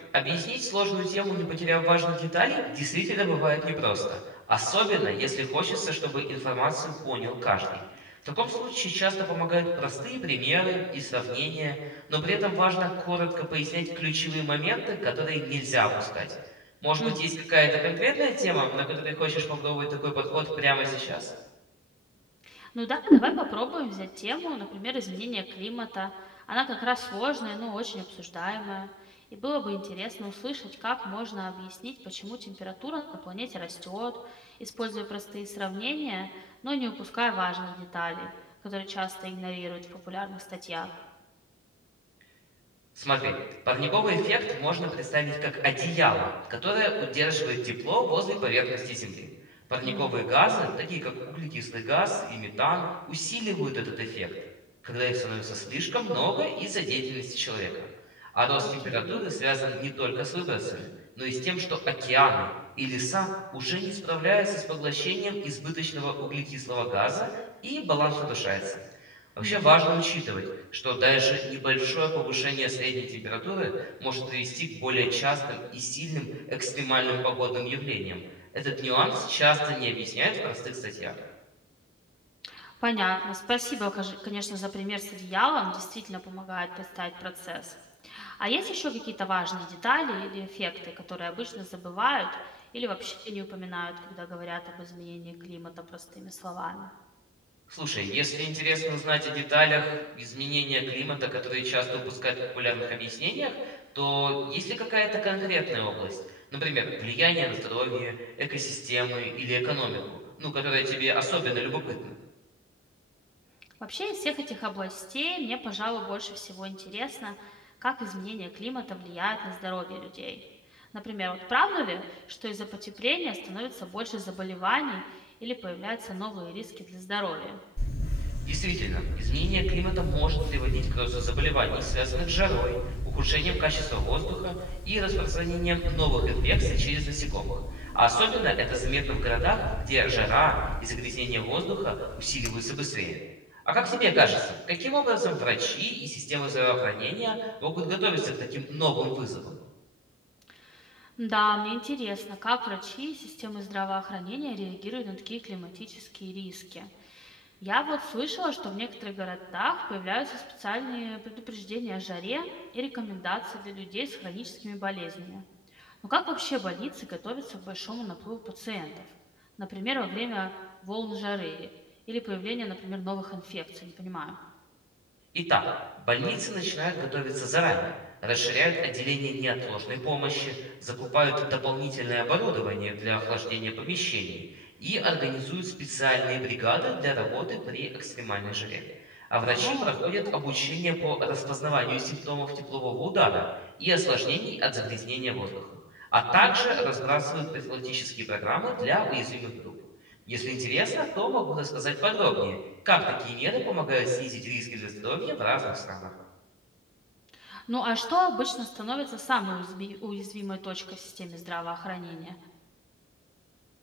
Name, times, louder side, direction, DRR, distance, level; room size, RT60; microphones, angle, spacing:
voice 1, 0.1-16.3 16.8-21.3 43.0-43.3 43.7-46.3 46.6-49.3 49.7-54.3 54.8-57.9 58.2-60.9 61.2-62.5 62.8-68.7 69.0-70.4 70.7-78.2 78.5-81.1 97.7-106.2 106.5-112.1 128.4-132.8 133.0-143.2 143.7-149.5 175.5-175.6 176.1-177.9 178.2-188.8 189.1-193.4 193.8-195.7 195.9-199.5 200.3-202.6 202.9-206.1, right 1 dB, 50° right, 2 dB, 7.7 m, -28 dB
voice 2, 4.9-5.3 17.0-17.3 22.5-38.3 38.6-40.9 49.8-50.2 58.6-59.2 69.4-69.7 82.4-87.7 88.0-96.9 113.9-120.4 120.7-127.6 143.8-144.3 150.5-165.4 165.7-169.0 169.6-170.5 170.8-171.7 172.1-174.4 189.4-189.9 196.4-196.7 207.3-212.5, left 1 dB, 5° left, 1 dB, 2.2 m, -33 dB
Camera, 127.8-142.5, equal, 50° left, 2.7 m, -31 dB
27.5 x 26.0 x 7.9 m, 0.89 s
head